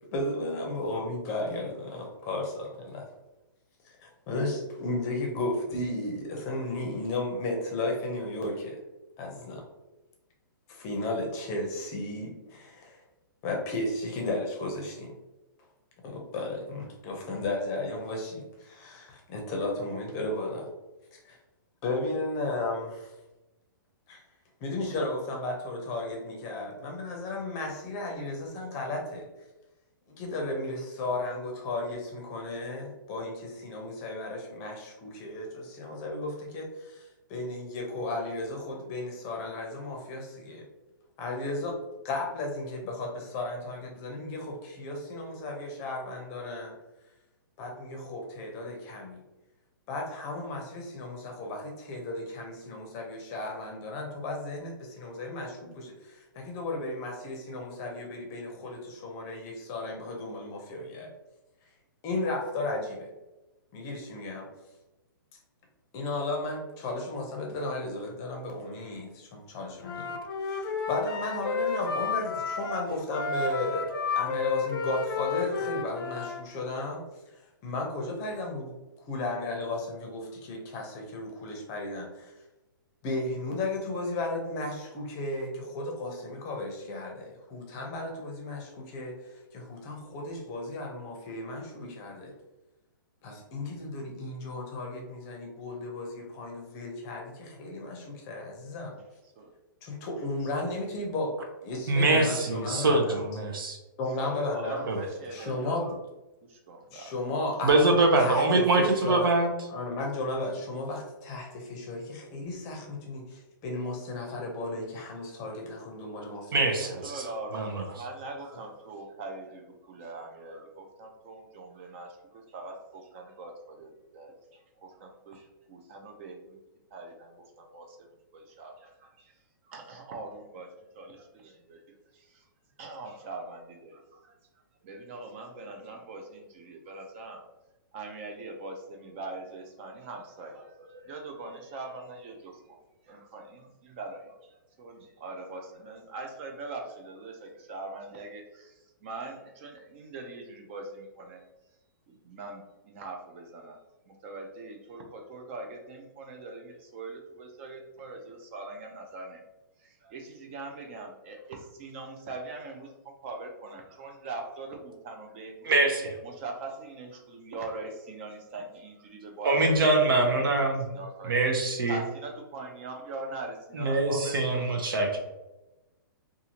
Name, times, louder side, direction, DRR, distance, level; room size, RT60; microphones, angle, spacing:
voice 1, 0.1-3.1 3.8-8.8 9.2-9.7 10.7-13.0 13.4-15.1 16.0-20.7 21.1-21.4 21.8-23.1 24.1-24.2 24.6-29.3 30.1-40.6 41.2-46.7 47.6-49.2 49.9-61.1 62.0-63.1 63.7-64.5 65.9-77.0 77.3-82.3 83.0-92.3 93.2-98.9 99.8-103.2 104.0-104.8 105.3-106.0 106.9-109.3 109.7-116.9, left 2 dB, 25° left, 1 dB, 0.6 m, -34 dB
Wind instrument woodwind instrument, 69.8-76.4, left 4 dB, 75° left, 0.5 m, -31 dB
voice 2, 101.9-103.8 104.9-105.0 107.6-109.5 116.5-117.2 117.5-117.8 165.6-166.2 169.4-170.8 171.2-172.0 173.7-175.2, right 2 dB, 75° right, 3 dB, 0.7 m, -24 dB
voice 3, 104.2-106.0 106.5-107.1 117.0-126.6 126.9-128.1 128.3-129.3 129.7-130.7 130.9-131.8 132.8-134.3 134.8-137.4 137.9-142.6 143.1-144.3 144.8-148.7 149.0-151.4 152.1-153.8 154.2-159.4 159.8-165.7 166.2-170.4 170.6-171.3 171.9-175.2, right 2 dB, 35° right, 3 dB, 0.4 m, -42 dB
2.7 x 2.4 x 2.8 m, 1.0 s
hypercardioid pair, 150°, 12 cm